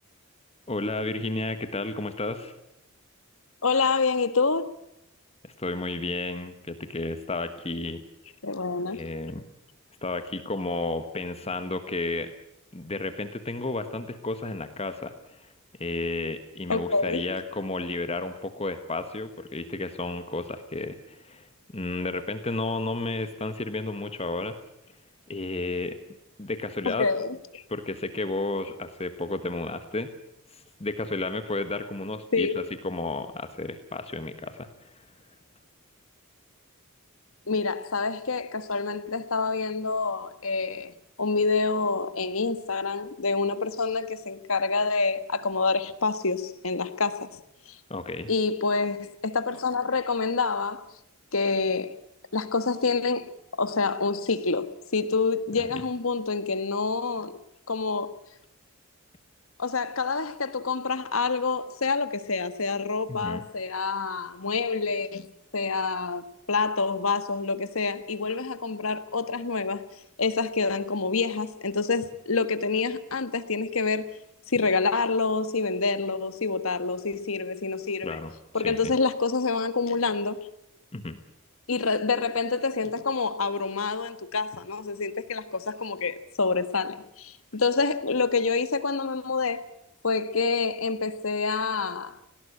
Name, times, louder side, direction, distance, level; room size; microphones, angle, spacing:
voice 1, 0.7-2.5 5.4-8.0 8.9-9.4 10.0-12.3 12.7-15.1 15.4-15.5 15.8-21.5 21.7-24.6 25.3-26.0 26.4-27.1 27.7-30.1 30.5-34.7 34.9-35.0 47.9-48.3 55.6-55.8 63.1-63.4 78.0-78.3 78.6-78.9 80.9-81.2, left 2 dB, 30° left, 1.4 m, -32 dB
voice 2, 3.6-4.7 8.4-9.0 16.7-17.3 26.8-27.6 32.3-32.5 37.5-40.9 41.2-47.3 47.7-47.8 48.3-50.9 51.3-51.9 52.3-53.3 53.6-57.3 57.7-58.1 59.6-65.3 65.5-69.8 70.2-74.2 74.5-78.2 78.5-80.5 81.7-89.6 90.0-92.2, left 4 dB, 70° left, 1.5 m, -27 dB
18.5 x 18.0 x 10.0 m
head